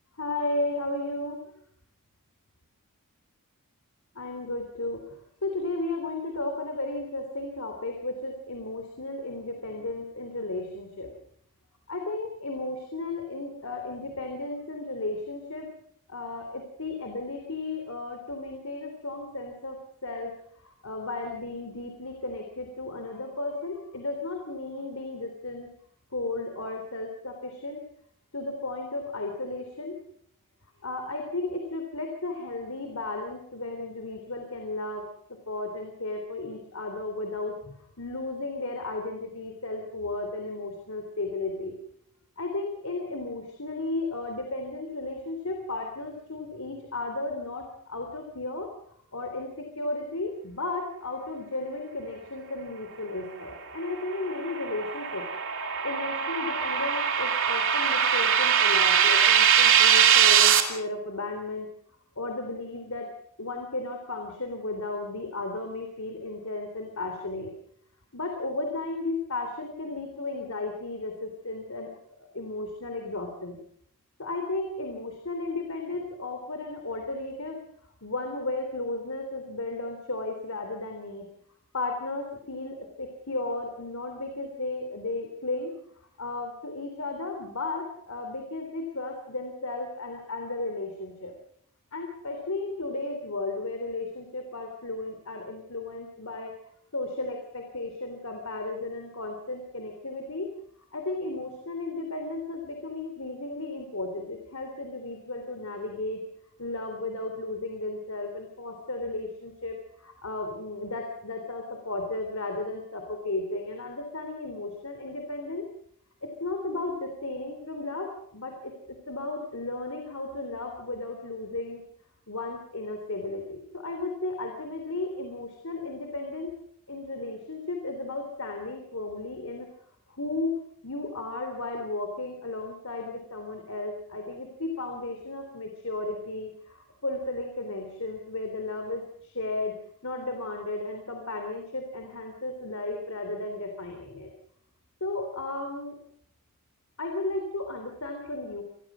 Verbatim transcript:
Hi, how are you? I am good too. So, today we are going to talk on a very interesting topic, which is emotional independence in relationship. I think emotional in, uh, independence in relationship, uh, it's the ability uh, to maintain a strong sense of self uh, while being deeply connected to another person. It does not mean being distant, cold, or self-sufficient to the point of isolation. Uh, I think it reflects a healthy balance where individual can love, support, and care for each other without losing their identity, self-worth, and emotional stability. I think in emotionally uh, dependent relationship, partners choose each other not out of fear or insecurity, but out of genuine connections and mutual respect. And I think in many relationships, emotional dependence is often mistaken for love, like constant reassurance, fear of abandonment, or the belief that one cannot function without the other may feel intense and passionate. But over time, these passions can lead to anxiety, resistance, and emotional exhaustion. So I think emotional independence offer an alternative, one where closeness is built on choice rather than need. Partners feel secure not because they, they cling uh, to each other, but uh, because they trust themselves and, and the relationship. And especially in today's world where relationships are fluent are influenced by social expectation, comparison, and constant connectivity, I think emotional independence has become increasingly important. It helps individuals to navigate love without losing themselves and foster relationship um, that's that's are supportive rather than suffocating. And understanding emotional independence, it's not about disdaining from love, but it's it's about learning how to love without losing one's inner stability. So I would say ultimately emotional independence in relationship is about standing firmly in who you are while working alongside with someone else. I think it's the foundation of maturity, fulfilling connections where the love is shared, not demanded, and companionship enhances life rather than defining it. So, um, I would like to understand from you.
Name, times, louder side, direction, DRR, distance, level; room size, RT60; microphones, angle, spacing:
voice 1, 0.2-1.4 4.2-11.1 11.9-15.7 16.1-25.7 26.1-27.8 28.3-30.0 30.8-35.1 35.5-41.8 42.4-48.7 49.1-55.3 55.8-61.7 62.2-63.1 63.4-67.5 68.1-71.9 72.2-73.6 74.2-77.6 78.0-81.3 81.7-85.8 86.2-91.3 91.9-96.5 96.9-100.6 100.9-106.2 106.6-115.7 116.2-121.8 122.3-126.6 126.9-129.7 130.1-130.6 130.8-139.8 140.0-144.3 145.0-146.0 147.0-148.6, left 2 dB, 70° left, 4 dB, 3.4 m, -34 dB
sound 1, 53.8-60.6, right 8 dB, 60° right, 2.7 m, -22 dB
27.5 x 20.0 x 6.3 m, 0.70 s
head